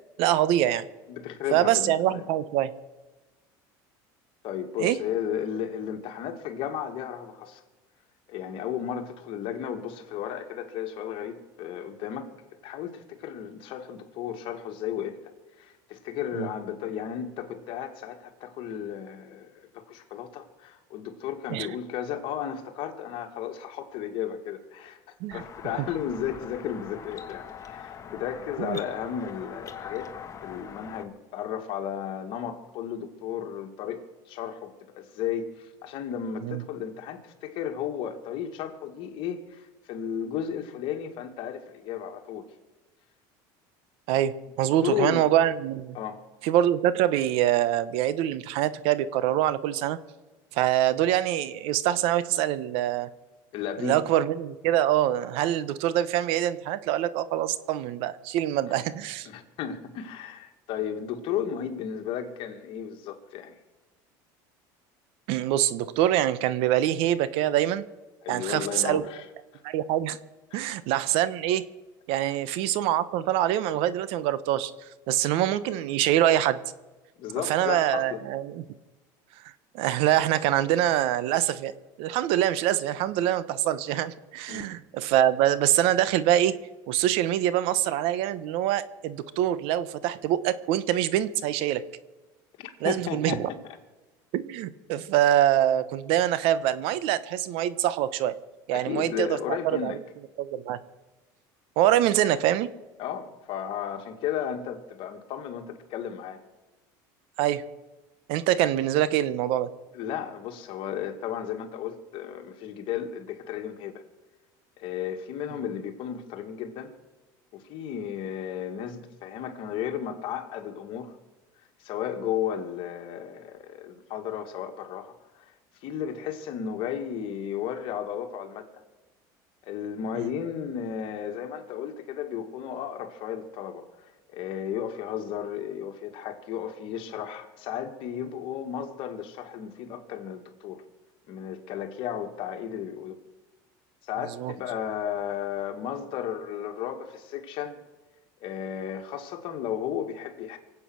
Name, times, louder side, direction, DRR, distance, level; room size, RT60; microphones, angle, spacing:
voice 1, 0.2-0.9 1.5-2.7 4.8-5.0 16.3-16.5 21.5-21.7 25.2-25.4 25.8-25.9 28.6-28.8 36.4-36.6 44.1-46.0 46.4-50.0 50.5-53.1 53.8-59.3 65.3-67.8 68.3-69.1 69.6-70.2 70.5-71.6 72.1-74.7 75.1-76.6 77.5-78.6 79.7-81.7 82.0-86.6 86.9-91.8 92.8-93.4 94.3-98.3 98.7-100.0 100.4-100.8 101.8-102.7 107.4-107.7 108.3-109.7 144.4-144.5, right 12 dB, 70° right, 15 dB, 1.0 m, -24 dB
voice 2, 1.1-2.2 4.4-7.6 8.3-12.3 12.6-15.2 15.6-25.0 25.3-30.1 30.4-42.5 44.8-45.2 45.9-46.2 53.5-54.0 58.7-58.8 59.3-63.6 68.2-69.2 70.5-70.6 77.2-78.2 84.5-84.7 92.6-93.6 98.7-100.0 103.0-106.4 109.9-114.0 114.8-116.9 117.5-121.1 121.8-125.5 125.8-128.7 129.6-133.9 134.3-140.8 141.3-143.2 144.0-147.8 148.4-150.6, left 9 dB, 60° left, 5 dB, 2.1 m, -34 dB
sound 1, 25.3-31.0, left 8 dB, 30° left, 1.4 m, -42 dB
24.0 x 8.4 x 6.3 m, 1.2 s
supercardioid pair, 120°, 10 cm